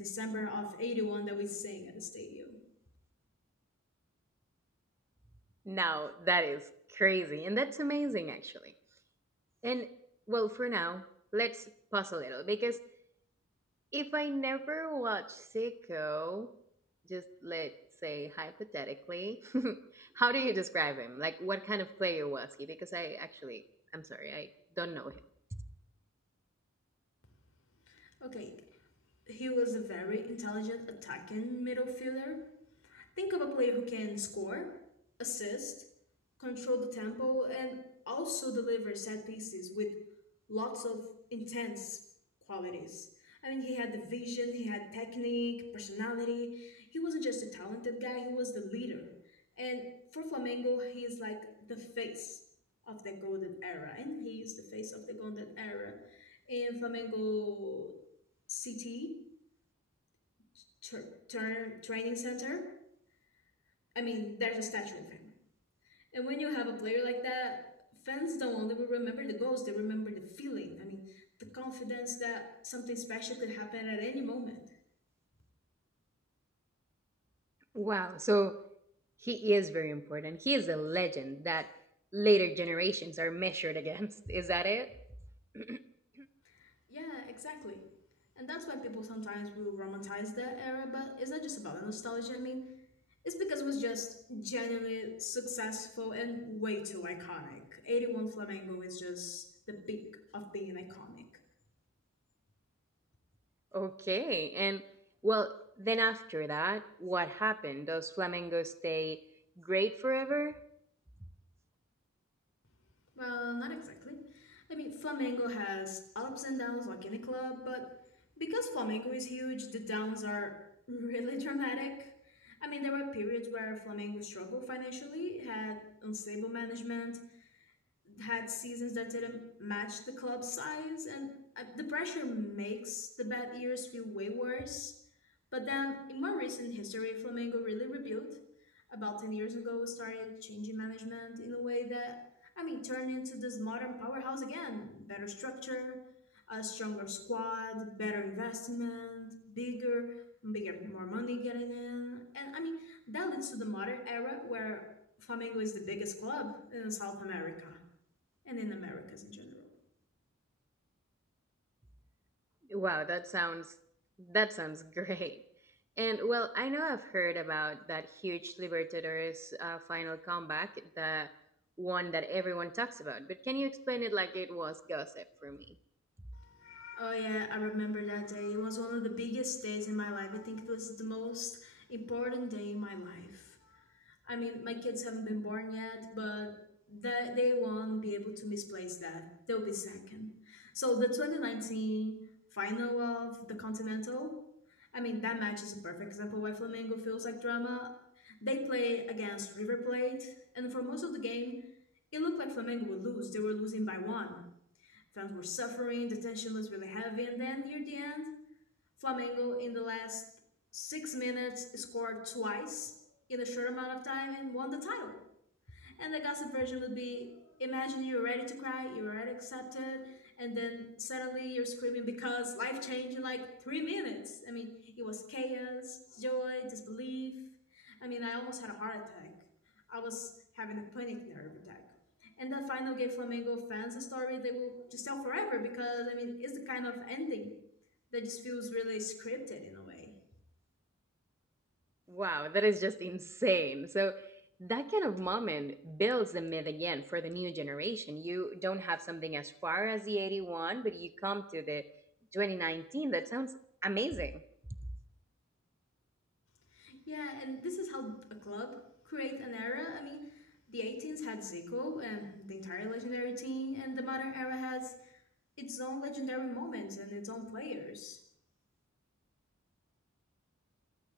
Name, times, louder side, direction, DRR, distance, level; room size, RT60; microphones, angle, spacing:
voice 1, 0.0-2.6 27.9-28.5 29.3-32.4 32.9-34.7 35.2-35.7 36.4-37.8 38.1-39.9 40.5-41.0 41.3-42.0 42.5-49.1 49.6-49.8 50.1-51.4 51.7-52.4 52.9-57.9 58.5-59.1 60.6-62.6 63.9-65.3 66.1-67.6 68.0-71.2 71.5-74.6 86.6-87.8 88.4-92.6 93.2-100.0 100.3-101.2 113.2-117.9 118.4-120.5 120.9-122.1 122.4-127.2 128.1-131.3 131.6-134.9 135.5-138.3 138.9-142.2 142.6-146.0 146.5-154.8 155.2-157.8 158.4-159.7 176.6-186.6 186.9-192.2 192.5-194.3 194.9-197.9 198.2-201.5 202.1-204.4 204.9-208.3 209.0-210.2 210.7-212.9 213.3-215.2 215.7-227.3 227.8-229.3 229.9-230.3 230.6-231.8 232.2-237.5 238.1-240.1 256.8-258.1 258.4-258.7 259.1-264.9 265.6-268.2, left 2 dB, 80° left, 5 dB, 4.3 m, -38 dB
voice 2, 5.7-8.7 9.6-9.9 10.3-11.0 11.3-11.7 11.9-12.8 13.9-16.5 17.1-17.7 18.0-23.6 23.9-24.5 24.8-25.2 77.7-78.6 79.2-81.7 82.1-84.9 85.5-85.8 86.2-86.3 103.7-104.8 105.2-109.2 109.6-110.6 162.7-163.7 164.2-165.4 166.0-171.3 171.8-175.6 242.1-244.3 244.6-251.8 252.3-254.4, right 2 dB, 15° right, 12 dB, 0.7 m, -34 dB
28.0 x 9.5 x 9.8 m, 0.72 s
head